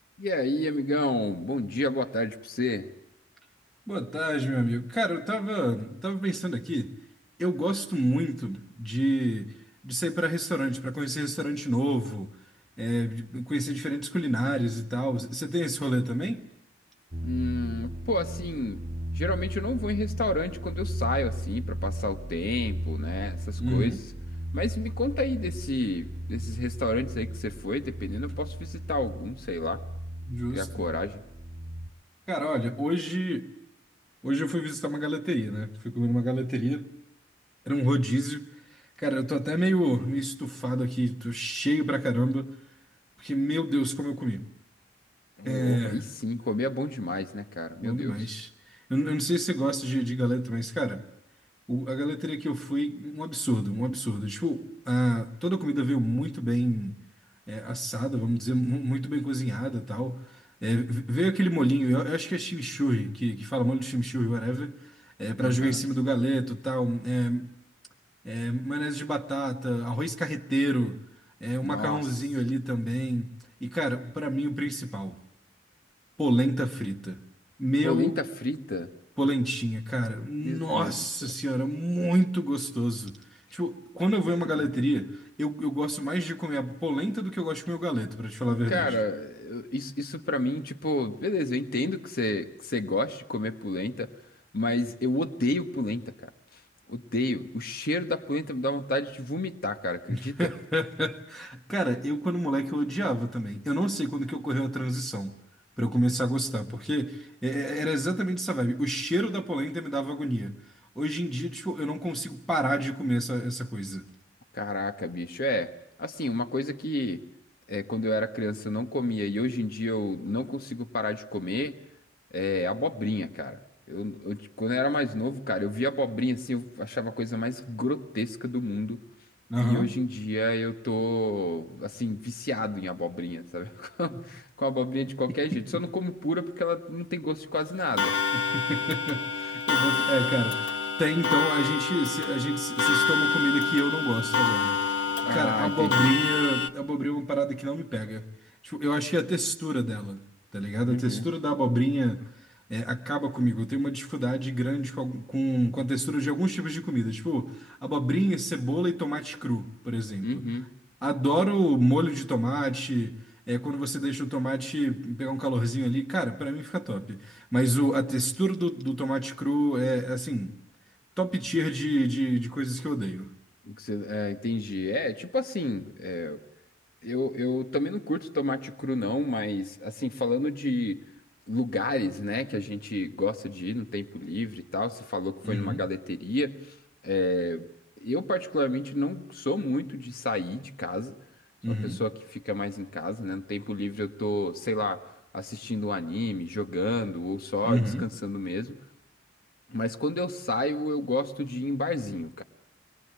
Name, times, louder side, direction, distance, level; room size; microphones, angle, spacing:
voice 1, 0.2-2.9 17.2-18.8 19.2-24.0 24.5-29.8 30.5-31.2 45.4-48.2 65.4-65.8 71.6-72.0 77.8-78.9 80.4-81.3 88.7-94.1 94.5-96.3 96.9-100.5 114.5-115.7 116.0-117.2 117.7-121.8 122.3-123.6 123.9-129.0 129.6-138.1 145.2-146.2 150.9-151.3 160.2-160.7 173.6-176.4 177.0-181.0 181.5-186.6 187.0-187.7 188.0-191.1 191.7-195.0 195.3-198.8 199.7-202.4, left 1 dB, 55° left, 1.4 m, -30 dB
voice 2, 3.9-6.9 7.4-9.5 9.8-12.3 12.8-16.4 23.6-24.0 30.3-30.9 32.3-33.5 34.2-36.9 37.7-38.5 39.0-42.5 43.2-44.4 45.4-46.0 47.8-51.0 51.7-57.0 57.5-60.2 60.6-64.8 65.2-67.5 68.2-71.0 71.4-73.3 73.6-75.2 76.2-77.2 77.6-78.2 79.2-83.2 83.5-89.0 100.1-105.4 105.8-110.6 110.9-114.1 129.5-129.9 135.5-135.6 138.3-144.8 145.3-148.3 148.6-150.2 150.5-152.2 152.7-160.4 161.0-163.2 163.5-170.5 171.2-173.3 185.4-185.8 191.6-192.0 197.6-198.0, equal, ahead, 1.3 m, -28 dB
sound 1, 17.1-31.9, right 1 dB, 45° right, 2.0 m, -35 dB
Clock, 138.0-146.7, left 6 dB, 80° left, 1.1 m, -27 dB
23.5 x 22.0 x 8.3 m
head